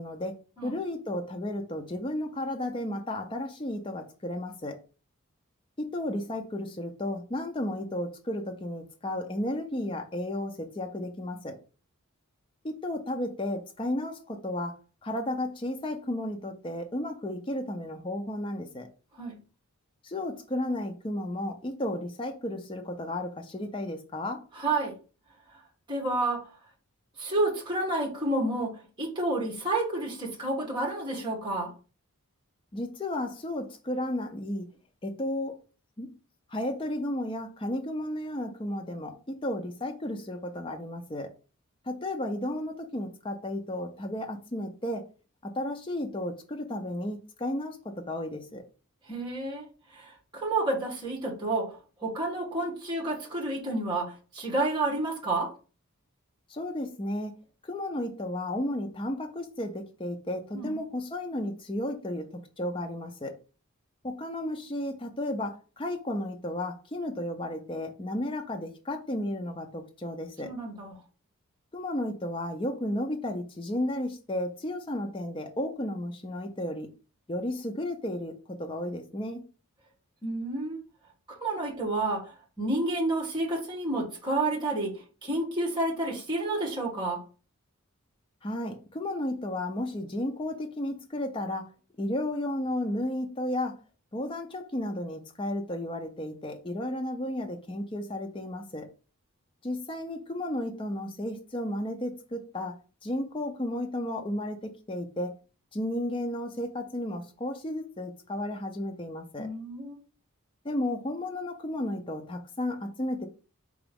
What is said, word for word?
ので、うん。古い糸を食べると自分の体でまた新しい糸が作れます。糸をリサイクルすると何度も糸を作るときに使うエネルギーや栄養を節約できます。糸を食べて使い直すことは体が小さい雲にとってうまく生きるための方法なんです。はい。巣を作らない雲も糸をリサイクルすることがあるか知りたいですか？はい。では、巣を作らないクモも糸をリサイクルして使うことがあるのでしょうか？実は巣を作らないえと、んハエトリグモやカニグモのようなクモでも糸をリサイクルすることがあります。例えば移動の時に使った糸を食べ集めて新しい糸を作るために使い直すことが多いです。へえ。クモが出す糸と他の昆虫が作る糸には違いがありますか？そうですね。クモの糸は主にタンパク質でできていて、とてもうん。細いのに強いという特徴があります。他の虫、例えばカイコの糸は絹と呼ばれて滑らかで光って見えるのが特徴です。そうなんだ。クモの糸はよく伸びたり縮んだりして強さの点で多くの虫の糸よりより優れていることが多いですね。うーん。クモの糸は人間の生活にも使われたり研究されたりしているのでしょうか？はい。クモの糸はもし人工的に作れたら医療用の縫い糸や防弾チョッキなどに使えると言われていて、いろいろな分野で研究されています。実際にクモの糸の性質を真似て作った人工クモ糸も生まれてきていて、人間の生活にも少しずつ使われ始めていまうーす。ん。でも本物のクモの糸をたくさん集めて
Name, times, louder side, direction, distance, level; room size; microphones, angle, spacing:
voice 1, 0.0-4.8 5.8-11.6 12.6-18.9 20.0-24.4 32.7-34.6 35.0-35.6 36.0-36.1 36.5-41.3 41.8-45.0 45.4-48.6 56.5-57.3 57.6-63.4 64.0-70.5 71.7-76.9 77.3-79.4 88.4-91.7 92.0-93.8 94.1-98.9 99.6-105.3 105.7-109.5 110.6-113.3, left 1 dB, 25° left, 0.5 m, -33 dB
voice 2, 24.5-25.0 25.9-26.5 27.2-31.7 49.1-49.7 49.9-55.5 60.5-60.8 70.4-71.0 80.2-80.8 81.3-87.2 109.4-110.0, right 2 dB, 20° right, 1.2 m, -30 dB
4.8 x 3.0 x 3.5 m
head